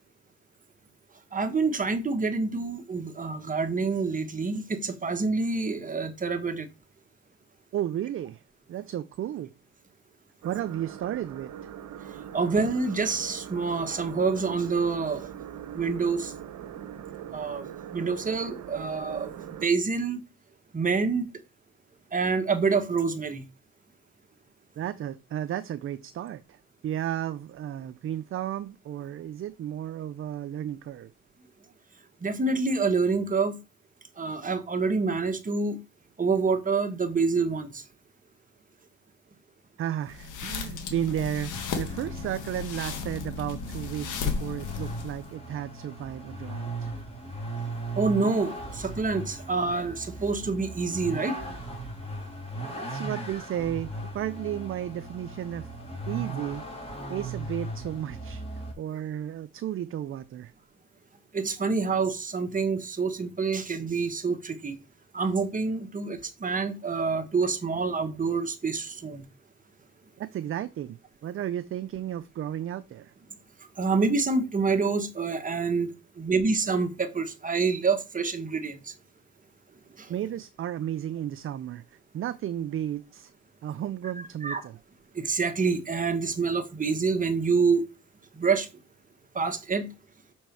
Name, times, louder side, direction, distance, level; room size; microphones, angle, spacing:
voice 1, 1.3-6.7 12.3-15.3 15.7-16.3 17.3-17.7 17.9-19.3 19.6-20.2 20.7-21.3 22.1-23.4 32.2-33.6 34.2-35.8 36.2-37.8 47.9-51.4 61.3-64.8 65.1-69.2 73.8-75.9 76.2-78.9 80.0-80.1 84.4-84.6 85.1-87.8 88.4-88.7 89.3-89.9, right 4 dB, 25° right, 1.2 m, -27 dB
voice 2, 7.7-8.4 8.7-9.5 10.4-11.5 24.8-31.1 39.8-46.9 52.8-55.7 56.1-56.6 57.1-58.4 58.8-60.5 70.2-73.1 80.1-83.3 83.6-84.8, right 11 dB, 45° right, 0.4 m, -33 dB
sound 1, 10.4-19.7, right 9 dB, 70° right, 1.0 m, -41 dB
sound 2, 40.1-45.3, left 6 dB, 80° left, 1.6 m, -35 dB
Vehicle, 41.5-58.7, right 2 dB, 20° left, 2.7 m, -38 dB
6.3 x 4.4 x 4.6 m
cardioid pair, 90°, 30 cm